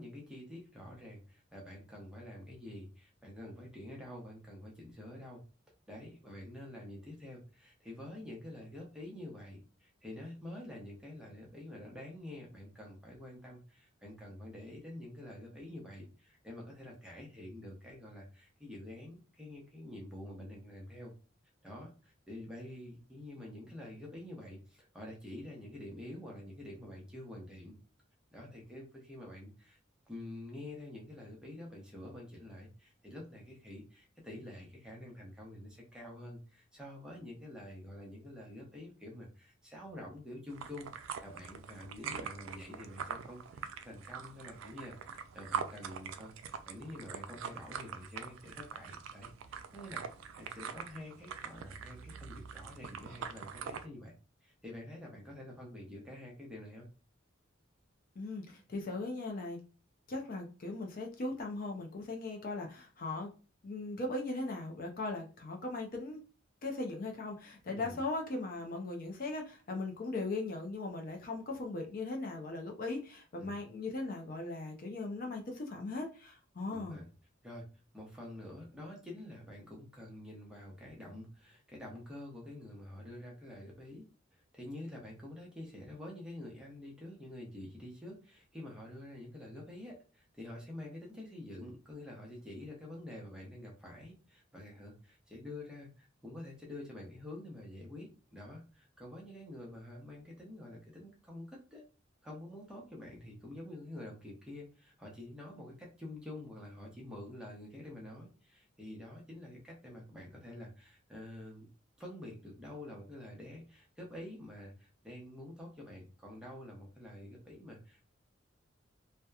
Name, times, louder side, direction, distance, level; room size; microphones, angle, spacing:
voice 1, 0.0-5.4 5.9-21.1 21.6-27.8 28.3-29.8 30.1-50.0 50.4-54.1 54.4-56.9 67.7-68.0 73.4-73.6 76.7-77.1 77.4-77.7 77.9-84.0 84.3-101.8 102.2-111.7 112.0-118.1, left 1 dB, 5° right, 0.7 m, -48 dB
sound 1, 40.5-53.9, right 7 dB, 75° right, 0.3 m, -43 dB
voice 2, 58.2-59.6 60.1-63.3 63.6-66.2 66.6-77.0, left 2 dB, 45° left, 0.4 m, -39 dB
2.8 x 2.1 x 2.3 m
head